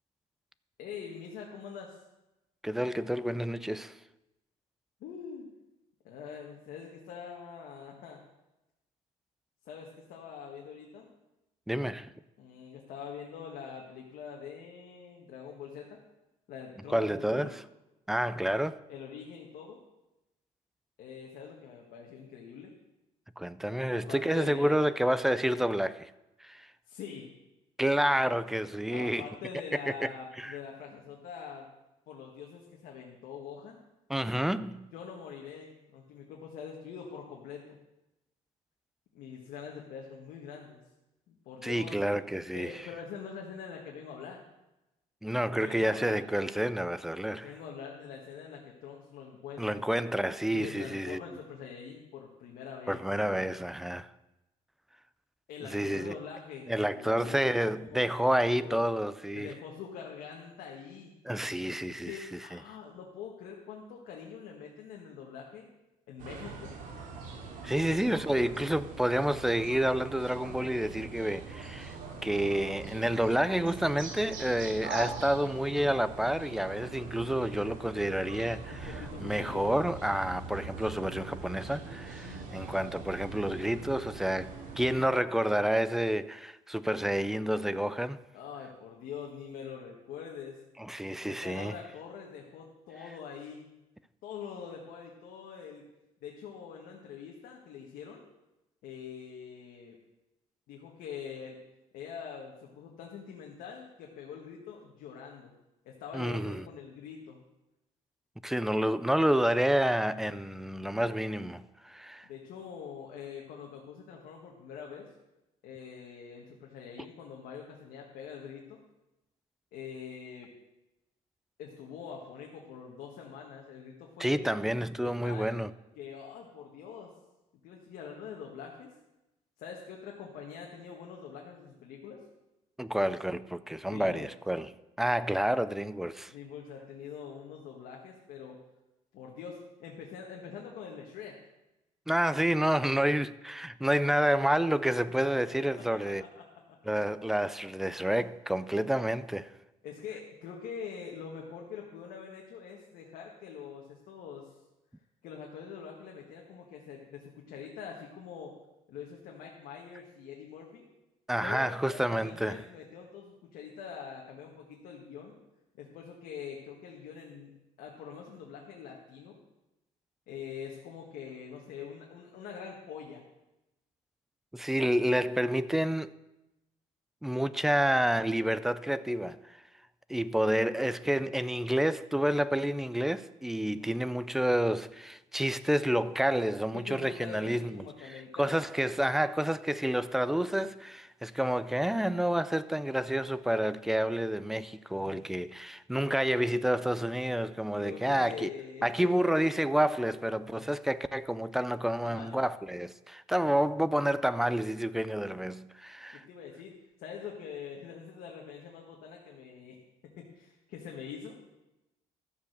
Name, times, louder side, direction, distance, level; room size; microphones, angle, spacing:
voice 1, 0.8-2.0 5.0-5.5 6.0-8.2 9.6-11.1 12.4-16.0 16.5-17.5 18.9-19.8 21.0-22.7 23.9-24.8 26.9-27.3 28.9-31.7 32.1-33.8 34.9-37.8 39.1-40.8 41.3-42.0 42.5-44.4 45.5-46.2 47.4-49.8 50.5-53.0 55.5-56.7 56.9-58.8 59.3-61.1 61.9-65.7 66.1-66.8 78.7-79.9 88.3-90.6 91.2-93.7 94.2-95.8 96.2-98.3 98.8-100.0 100.7-101.6 101.9-105.5 105.8-107.4 112.2-115.1 115.6-118.8 119.7-120.5 121.6-124.5 125.0-125.6 125.9-127.1 127.6-128.9 129.6-132.2 133.9-134.3 136.3-138.6 139.1-141.4 145.9-147.1 149.8-154.6 155.2-158.5 158.9-160.9 161.4-165.3 165.8-167.5 167.8-169.4 170.3-173.2 183.7-184.0 186.7-188.6 195.0-195.2 197.8-199.1 200.5-200.7 202.0-202.5 206.1-206.7 207.0-209.8 210.1-211.4, left 7 dB, 75° left, 1.6 m, -44 dB
voice 2, 2.6-3.9 11.7-12.1 16.9-17.6 18.1-18.8 23.4-26.1 26.4-26.7 27.8-29.3 30.0-30.1 30.4-30.5 34.1-34.9 41.6-42.7 45.2-47.5 49.6-51.2 52.9-54.1 55.6-56.2 56.7-59.5 61.2-62.6 67.6-72.0 72.2-78.9 79.2-88.2 90.8-91.8 106.1-106.6 108.4-112.3 124.2-125.7 132.8-134.7 135.0-136.3 142.1-146.2 146.9-149.5 161.3-162.6 174.5-176.1 177.2-179.4 180.1-187.8 188.4-198.5 198.8-206.2, equal, ahead, 0.3 m, -29 dB
sound 1, 66.2-85.1, right 4 dB, 65° right, 2.3 m, -42 dB
13.0 x 7.1 x 6.6 m
cardioid pair, 160°, 15 cm